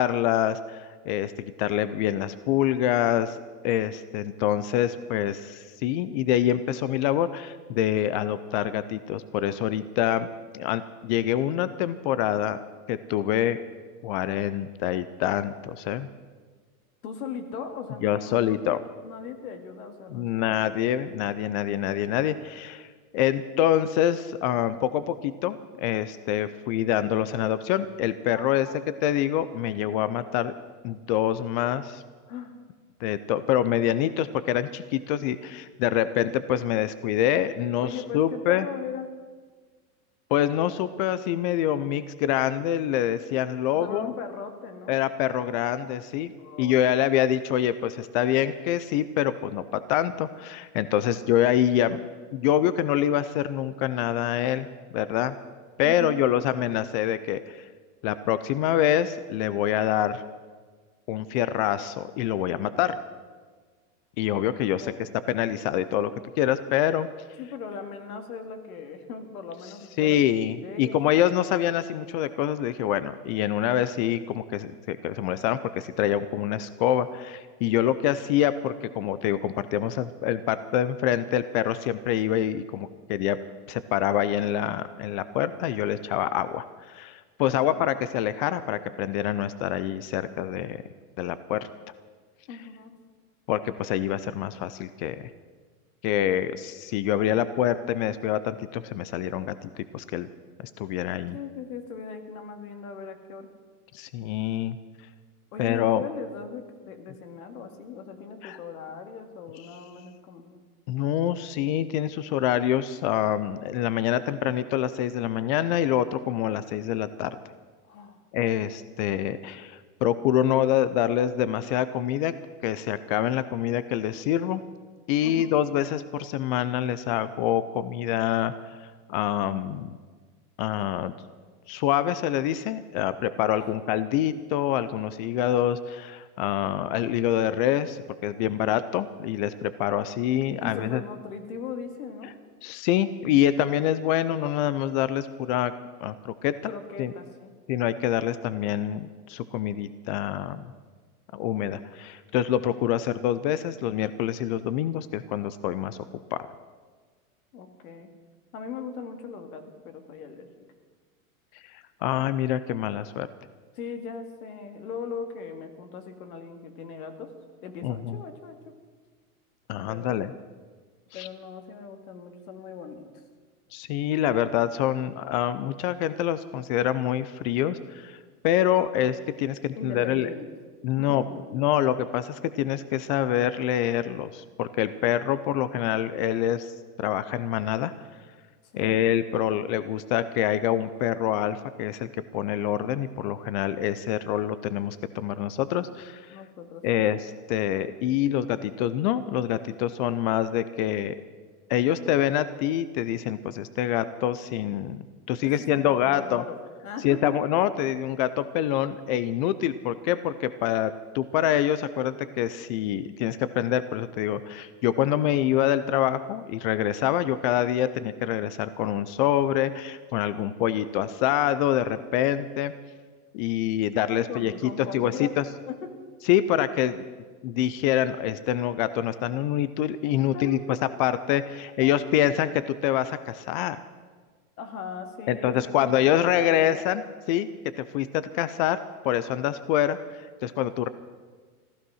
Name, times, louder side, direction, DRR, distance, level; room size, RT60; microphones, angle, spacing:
voice 1, 0.0-3.4 3.6-10.3 10.5-12.6 12.9-13.6 14.0-16.1 18.0-18.8 20.1-22.9 23.1-28.7 29.0-30.5 30.8-32.0 33.0-38.7 40.3-44.1 44.9-46.3 46.6-52.1 52.3-54.7 54.9-55.4 55.8-57.6 58.0-60.2 61.1-63.0 64.2-67.1 70.0-83.4 83.7-90.8 91.2-91.7 93.5-95.2 96.0-100.3 100.8-101.4 103.9-104.8 105.6-106.0 108.4-108.6 110.9-117.4 118.3-122.3 122.6-124.6 125.1-128.5 129.1-130.0 130.6-131.1 131.7-141.0 142.6-145.7 146.0-146.5 147.0-147.1 147.7-150.7 151.3-156.0 156.3-156.4 162.0-163.3 167.8-168.2 169.7-170.3 171.1-171.3 173.7-178.2 178.4-180.3 180.8-181.2 181.5-186.7 187.0-187.9 188.8-196.2 196.8-201.2 201.7-205.0 205.3-206.4 207.0-222.7 223.3-224.5 224.8-225.4 226.3-227.0 227.4-230.6 231.0-233.8 235.3-237.0 237.3-237.5 237.8-238.8 239.0-240.9, left 12 dB, 35° left, 15 dB, 0.4 m, -26 dB
voice 2, 17.0-20.7 28.4-28.8 32.3-32.6 37.8-39.1 43.7-45.0 46.4-46.9 51.0-51.3 55.8-56.2 64.8-65.1 67.4-70.2 70.6-71.0 87.5-87.8 92.5-93.0 101.3-103.5 105.5-110.6 117.9-118.2 125.2-125.5 133.6-133.8 140.6-142.3 146.7-147.5 157.5-158.1 158.5-160.5 163.7-167.3 167.6-168.7 169.9-170.2 171.1-173.2 179.7-180.5 181.0-181.6 188.7-189.0 196.3-197.0 205.4-206.6 206.8-207.3 220.3-220.5 224.1-225.3 225.7-226.0 230.2-230.8 231.8-231.9 234.6-236.8, left 6 dB, 70° left, 7 dB, 2.1 m, -38 dB
15.0 x 12.5 x 6.3 m, 1.5 s
hypercardioid pair, 130°, 45 cm